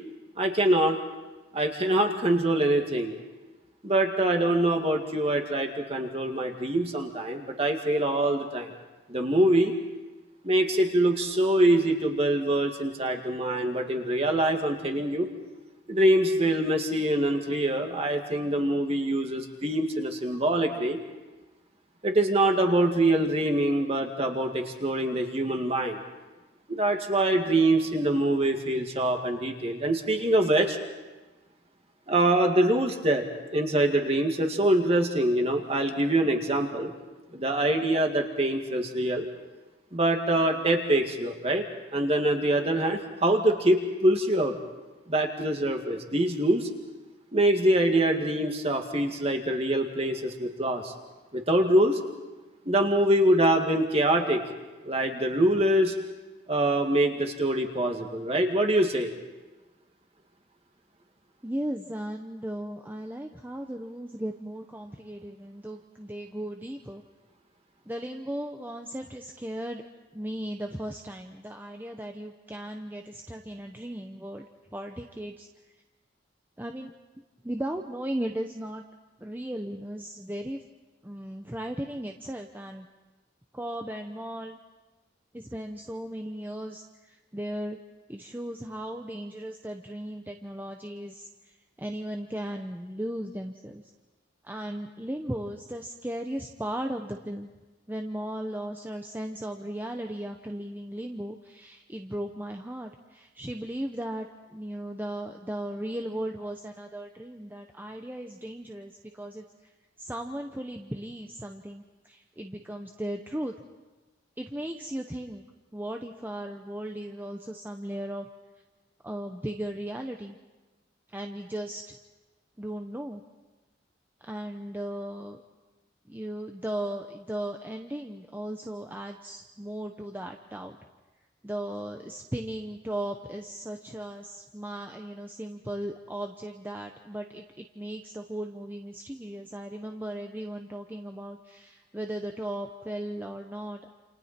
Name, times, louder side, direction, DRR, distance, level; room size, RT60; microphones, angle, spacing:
voice 1, 0.4-1.0 1.5-3.1 3.8-8.7 9.1-9.7 10.4-15.3 15.9-21.0 22.0-26.0 26.7-30.8 32.1-33.3 33.5-36.9 37.3-39.3 39.9-41.6 41.9-44.5 45.1-46.7 47.3-50.9 51.3-52.0 52.7-54.4 54.8-55.9 56.5-59.1, right 1 dB, 35° right, 3 dB, 2.2 m, -24 dB
voice 2, 61.4-67.0 67.9-69.9 70.1-74.5 74.7-75.5 76.6-76.9 77.4-78.8 79.2-80.6 81.0-82.9 83.5-84.6 85.3-87.8 88.1-93.8 94.4-97.5 97.9-109.7 110.0-113.6 114.4-115.4 115.7-118.3 119.0-120.4 121.1-122.0 122.6-123.2 124.2-125.4 126.1-130.8 131.4-143.8, right 1 dB, 10° right, 3 dB, 0.8 m, -36 dB
28.5 x 28.0 x 4.4 m, 1.2 s
head